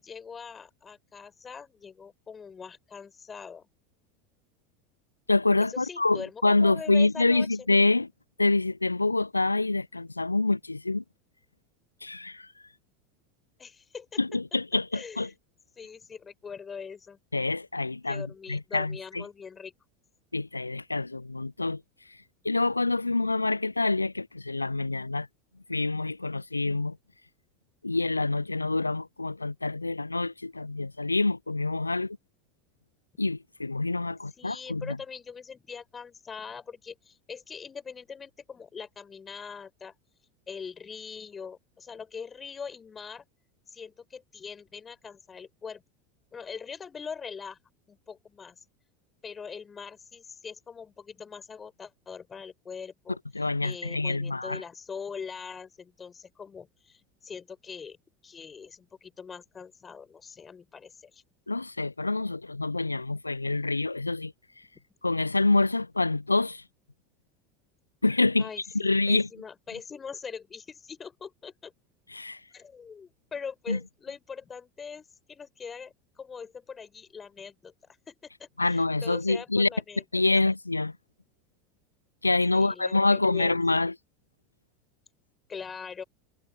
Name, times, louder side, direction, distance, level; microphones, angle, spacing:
voice 1, 0.0-3.7 5.7-7.5 13.6-14.2 14.9-15.3 15.8-17.2 18.0-19.7 34.4-39.9 40.5-43.2 43.7-45.8 46.3-47.6 47.9-48.6 49.2-53.2 53.6-58.0 58.2-61.2 68.4-71.7 72.5-77.7 78.1-80.4 82.5-83.8 85.5-86.0, left 6 dB, 25° left, 6.1 m, -42 dB
voice 2, 5.3-8.1 8.4-11.0 12.0-12.5 14.2-15.3 17.3-19.2 20.3-21.8 22.4-25.3 25.7-27.0 27.8-32.2 33.2-35.0 53.3-54.6 61.5-64.3 65.0-66.6 68.0-68.5 68.7-69.3 72.1-72.4 73.7-73.8 78.6-79.7 80.1-80.9 82.2-84.0, left 3 dB, 85° left, 0.5 m, -26 dB
figure-of-eight pair, 75°, 0 cm